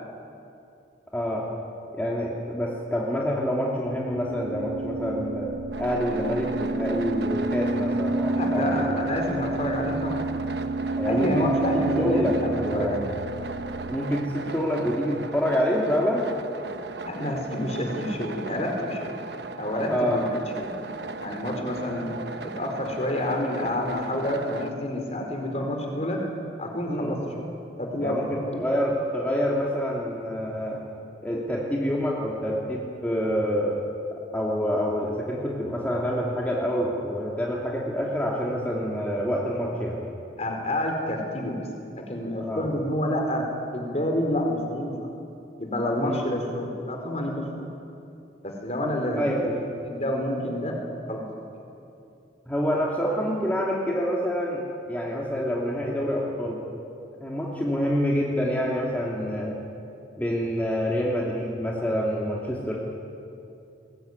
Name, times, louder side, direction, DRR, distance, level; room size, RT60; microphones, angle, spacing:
voice 1, 1.1-1.5 1.9-5.5 5.8-8.9 11.0-12.4 12.6-13.1 13.9-16.3 19.9-20.2 26.9-27.2 28.0-30.8 31.2-33.8 34.3-40.0 42.4-42.7 46.0-46.2 49.2-49.6 52.5-54.6 54.9-56.6 57.2-59.6 60.2-62.8, equal, 10° left, -4 dB, 2.7 m, -27 dB
sound 1, 3.8-14.0, right 2 dB, 40° right, 0.7 m, -30 dB
sound 2, 5.7-24.7, right 3 dB, 65° right, 1.2 m, -37 dB
voice 2, 8.3-10.3 11.1-13.1 17.1-19.2 19.6-20.8 21.2-22.1 22.4-26.2 26.6-27.5 27.8-28.7 40.4-43.4 43.7-45.1 45.6-47.4 48.4-49.4 49.8-50.8 51.1-51.2, left 1 dB, 35° left, 2 dB, 4.4 m, -28 dB
22.0 x 21.0 x 9.7 m, 2.7 s
head